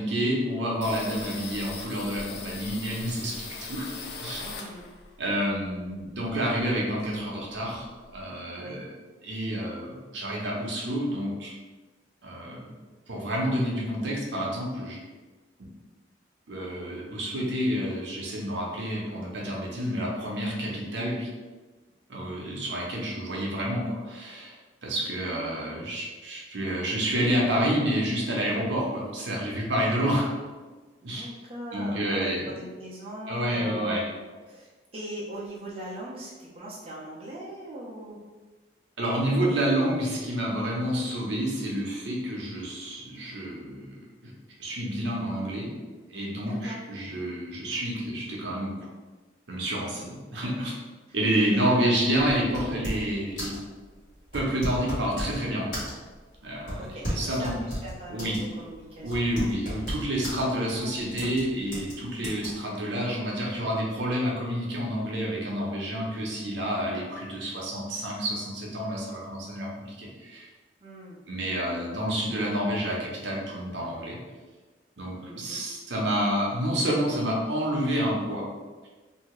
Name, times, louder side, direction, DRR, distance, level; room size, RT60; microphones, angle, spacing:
voice 1, 0.0-3.9 4.2-4.5 5.2-7.9 8.1-8.9 9.2-11.5 12.2-12.7 13.1-15.0 16.5-21.3 22.1-24.6 24.8-30.3 31.0-31.3 31.7-32.5 33.3-34.0 39.0-44.3 44.6-45.7 46.1-48.8 49.5-50.7 51.1-53.5 54.3-55.8 56.4-57.5 58.1-58.4 59.0-69.7 70.0-70.5 71.3-74.2 75.0-78.4, equal, 75° right, -3 dB, 0.7 m, -29 dB
sound 1, 0.8-5.2 5.5-6.9 7.2-7.3 7.5-8.2, left 4 dB, 60° left, 0.4 m, -40 dB
voice 2, 4.4-4.8 8.5-8.8 25.2-25.8 31.0-34.0 34.5-38.2 46.4-46.8 51.1-51.2 51.5-51.9 56.7-59.3 60.5-61.0 61.2-61.3 70.8-71.2 75.2-75.6, right 1 dB, 30° right, -7 dB, 0.7 m, -40 dB
sound 2, 52.3-53.1 53.4-53.6 54.3-55.4 55.7-56.2 56.7-58.4 58.7-58.8 59.1-60.4 61.2-61.4 61.7-61.9 62.2-62.5, equal, 45° left, 1.4 m, -34 dB
2.7 x 2.7 x 3.0 m, 1.3 s
head